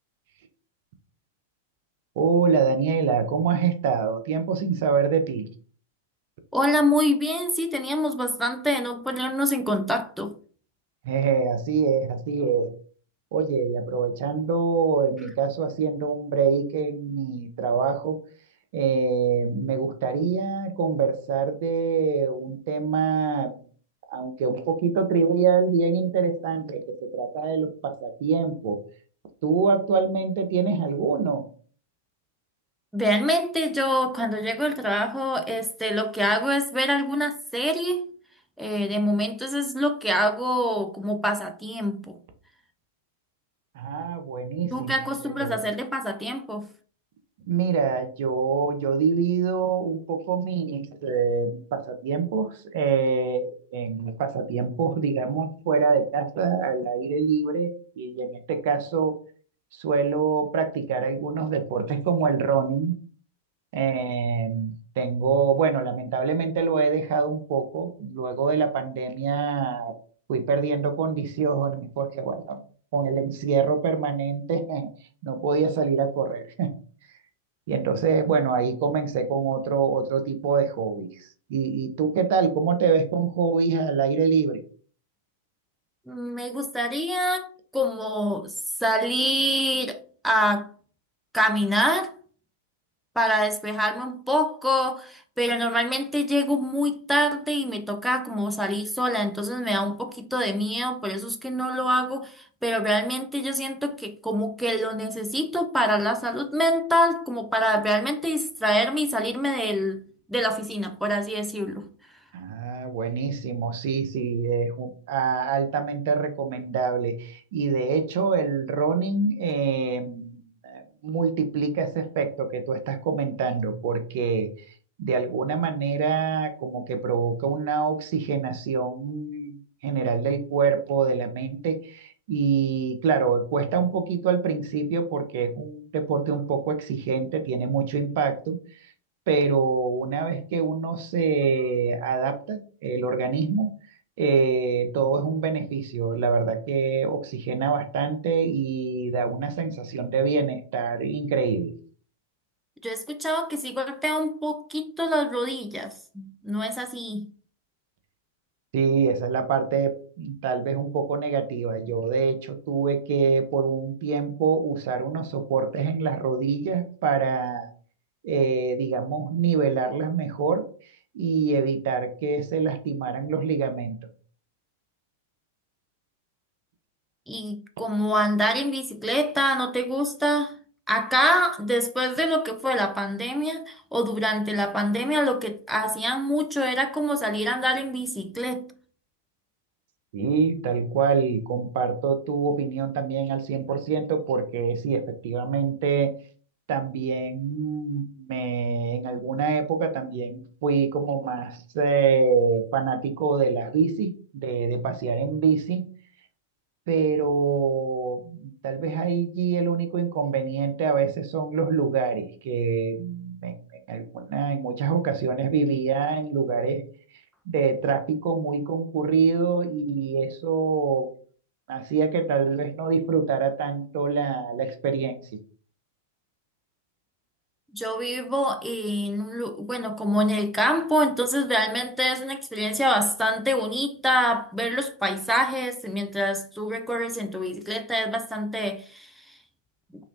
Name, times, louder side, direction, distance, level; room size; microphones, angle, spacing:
voice 1, 2.2-5.5 11.0-12.7 13.3-18.2 18.7-23.5 24.1-28.8 29.4-31.4 43.7-45.0 45.2-45.6 47.5-59.2 59.7-62.9 63.7-69.9 70.3-72.6 72.9-74.9 75.2-76.7 77.7-84.6 112.3-124.5 125.0-138.6 139.3-143.7 144.2-151.7 158.7-167.7 168.2-170.6 171.1-174.0 190.1-196.1 196.7-205.8 206.9-213.6 213.9-216.8 217.5-221.1 221.7-225.2, right 5 dB, 60° right, 0.6 m, -25 dB
voice 2, 6.5-10.3 32.9-38.0 38.6-42.1 44.7-46.7 86.1-87.5 87.7-88.5 88.8-90.0 90.2-90.7 91.3-92.1 93.2-110.0 110.3-111.9 152.8-157.3 177.3-180.6 180.9-188.7 227.7-239.2, equal, ahead, 0.4 m, -25 dB
3.0 x 2.9 x 2.7 m
hypercardioid pair, 105°, 0 cm